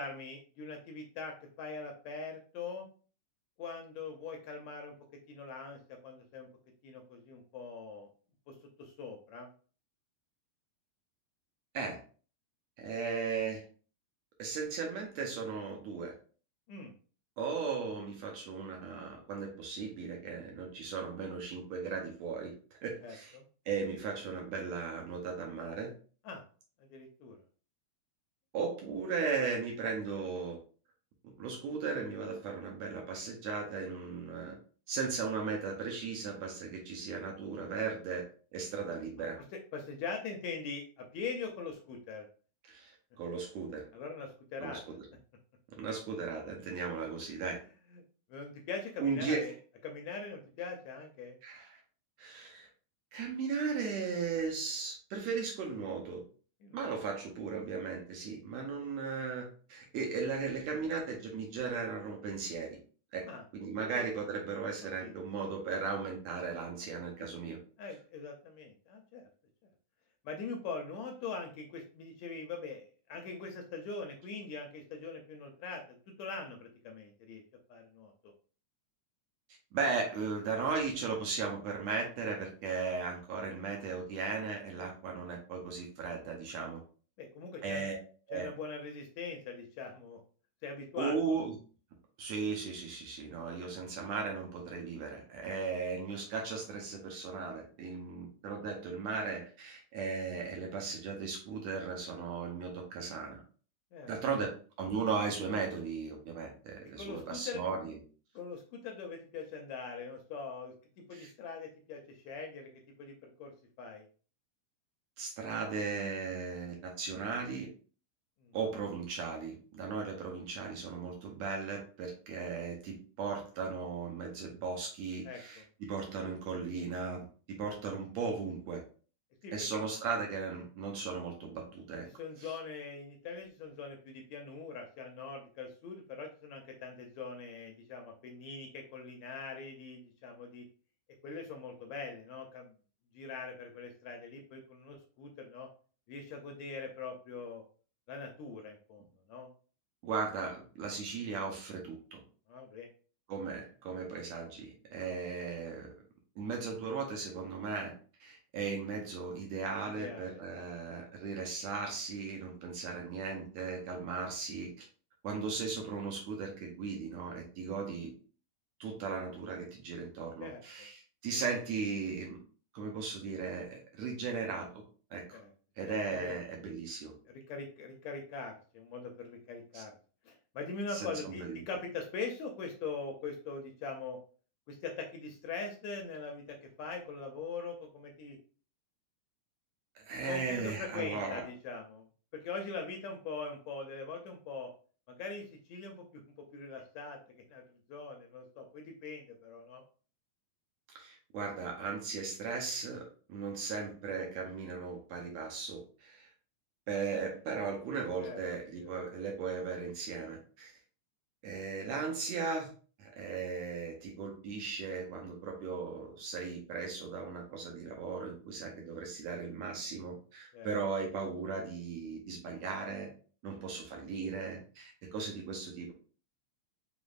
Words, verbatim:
Di un'attività che fai all'aperto quando vuoi calmare un pochettino l'ansia, quando sei un pochettino così un po' un po' sottosopra? Eh, ehm, essenzialmente sono due. Mh. O mi faccio una quando è possibile che non ci sono meno cinque gradi fuori, Certo. e mi faccio una bella nuotata a mare Ah, addirittura. oppure mi prendo lo scooter e mi vado a fare una bella passeggiata in un senza una meta precisa, basta che ci sia natura, verde e strada Ma libera. passe passeggiata intendi a piedi o con lo scooter? Con lo scooter, Allora una con lo scooterata. scooter. Una scooterata, intendiamola così, dai. Non ti piace Un gi camminare? A camminare non ti piace anche? Camminare s preferisco il nuoto, Il ma lo nuoto. faccio pure ovviamente, sì, ma non e e la le camminate g mi generano pensieri, ecco, Ah, quindi magari potrebbero ho essere anche un capito. modo per aumentare l'ansia nel caso mio. Eh, esattamente. Ah, certo, cer ma dimmi un po', il nuoto anche in ques mi dicevi vabbè, anche in questa stagione, quindi anche in stagione più inoltrata, tutto l'anno praticamente riesci a fare nuoto? Beh, uhm, da noi ce lo possiamo permettere perché ancora il meteo tiene e l'acqua non è poi così fredda, diciamo. Beh, comunque c'hai una E c'hai una e buona resistenza diciamo, sei abituato. Uh, sì, sì, sì, sì, sì, no, io senza mare non potrei vivere. È il mio scacciastress personale. In te l'ho detto, il mare e e le passeggiate in scooter sono il mio toccasana. Certo. D'altronde ognuno ha i suoi metodi ovviamente, E le con lo sue scooter passioni. con lo scooter dove ti piace andare? Non so, che tipo di strade ti piace scegliere, che tipo di percorsi fai? Strade nazionali Mh. o provinciali. Da noi le provinciali sono molto belle perché ti portano in mezzo ai boschi, Ecco. ti portano in collina, ti portano un po' ovunque Eh sì, e sono perché strade che non sono molto battute, ci ecco. son zone in Italia ci son zone più di pianura, sia al nord che al sud, però ci sono anche tante zone, diciamo, appenniniche, collinari, di diciamo di e quelle son molto belle, no, cam girare per quelle strade lì, poi con uno scooter, no, riesci a godere proprio la natura in fondo, no? Guarda, la Sicilia offre tutto Ah beh. come come paesaggi. Ehm, il mezzo a due ruote secondo me è il mezzo È ideale per l'ideale. rilassarsi, non pensare a niente, calmarsi. Quando sei sopra uno scooter che guidi, no, e ti godi tutta la natura che ti gira intorno, Certo, ti senti, mhmm, come posso dire, rigenerato, ecco, certo, ed certo. è è bellissimo, Ricaric ricaricarsi, è un modo per s ricaricarsi. Ma dimmi una cosa, senza ombra ti di ti dubbio. capita spesso questo questo diciamo, questi attacchi di stress nella vita che fai, col lavoro, co come ti con quanta Eh, frequenza allora diciamo? Perché oggi la vita è un po' è un po' delle volte è un po' magari in Sicilia è un po' più un po' più rilassata che in altre zone, non so, poi dipende però, no? guarda, ansia e stress non sempre camminano pari passo, ehm, però alcune Certo, volte li cer puoi le puoi avere insieme. Ehm, l'ansia, ehm, ti colpisce quando proprio sei preso da una cosa di lavoro in cui sai che dovresti dare il massimo, però certo. hai paura di di sbagliare, non posso fallire e cose di questo tipo.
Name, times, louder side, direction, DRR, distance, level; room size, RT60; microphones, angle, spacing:
voice 1, 0.0-2.9 3.6-4.9 5.3-6.5 6.8-8.1 8.5-9.5 16.7-16.9 23.0-23.5 26.2-26.4 26.9-27.4 39.7-42.3 43.9-44.8 47.9-48.0 48.3-49.5 49.8-51.4 56.6-56.9 63.2-63.4 63.7-64.0 65.0-65.1 67.2-67.3 67.8-69.2 70.2-75.8 76.2-77.4 77.7-78.3 87.2-87.9 88.3-90.2 90.6-91.2 103.9-104.1 107.0-107.6 108.3-110.7 111.1-112.7 113.0-113.5 113.8-114.0 118.4-118.5 125.2-125.6 129.4-129.8 132.0-140.6 141.2-142.7 143.1-145.7 146.1-147.6 148.1-149.5 152.5-152.9 160.0-160.4 170.4-170.6 175.3-175.5 175.9-176.4 177.3-180.0 180.2-184.2 184.7-188.4 190.3-192.0 192.3-194.7 195.1-197.2 197.5-199.8 208.2-208.4 208.7-208.9 220.5-220.7, left 4 dB, 80° left, 3 dB, 1.7 m, -42 dB
voice 2, 12.8-13.7 14.4-16.1 17.4-23.4 23.7-25.9 28.5-30.6 31.2-34.6 34.9-38.3 38.5-39.4 42.7-43.9 44.6-44.8 45.7-47.6 49.0-49.5 51.4-51.8 52.2-52.7 53.1-56.2 56.7-62.8 63.1-67.6 79.7-86.8 87.6-88.0 88.3-88.5 91.0-91.6 92.2-103.4 104.1-108.0 111.1-111.3 115.2-117.7 118.5-128.8 129.5-132.1 132.4-132.5 150.0-152.2 153.3-155.9 156.4-157.9 158.2-164.9 165.2-168.1 168.8-172.4 172.7-174.8 175.1-175.4 175.8-177.1 179.7-179.8 180.9-181.6 190.0-191.5 201.0-206.3 206.9-210.7 211.4-212.7 213.0-223.1 223.4-225.9, right 5 dB, 75° right, 1 dB, 1.8 m, -37 dB
4.9 x 3.6 x 2.4 m, 0.39 s
omnidirectional pair, 3.6 m